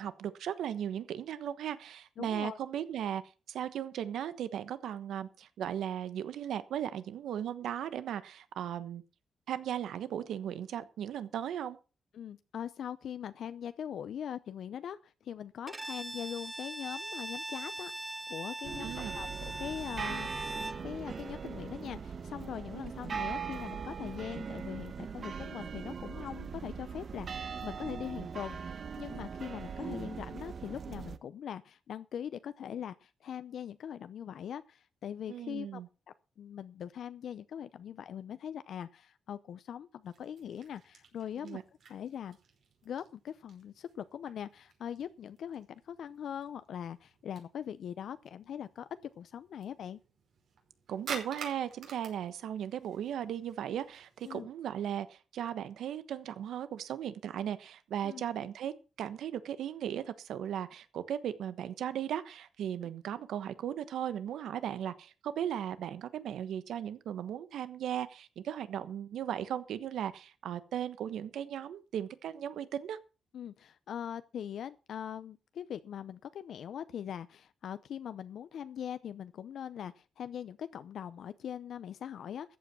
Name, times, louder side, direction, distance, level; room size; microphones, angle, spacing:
voice 1, 0.0-3.2 3.5-9.0 9.5-11.8 18.8-19.1 35.3-35.9 41.4-41.6 50.9-73.0, right 10 dB, 85° right, 1.2 m, -37 dB
voice 2, 2.2-2.6 12.1-17.9 18.3-35.8 36.4-41.6 41.9-42.4 42.8-48.9 49.2-50.0 54.2-54.5 58.0-58.2 73.3-82.6, left 9 dB, 70° left, 0.7 m, -41 dB
Bowed string instrument, 15.7-20.9, right 1 dB, 15° right, 0.9 m, -41 dB
sound 1, 18.6-31.2, right 6 dB, 45° right, 1.0 m, -40 dB
sound 2, 40.0-54.4, right 5 dB, 65° right, 5.2 m, -50 dB
14.0 x 8.6 x 6.1 m
cardioid pair, 130°, 0 cm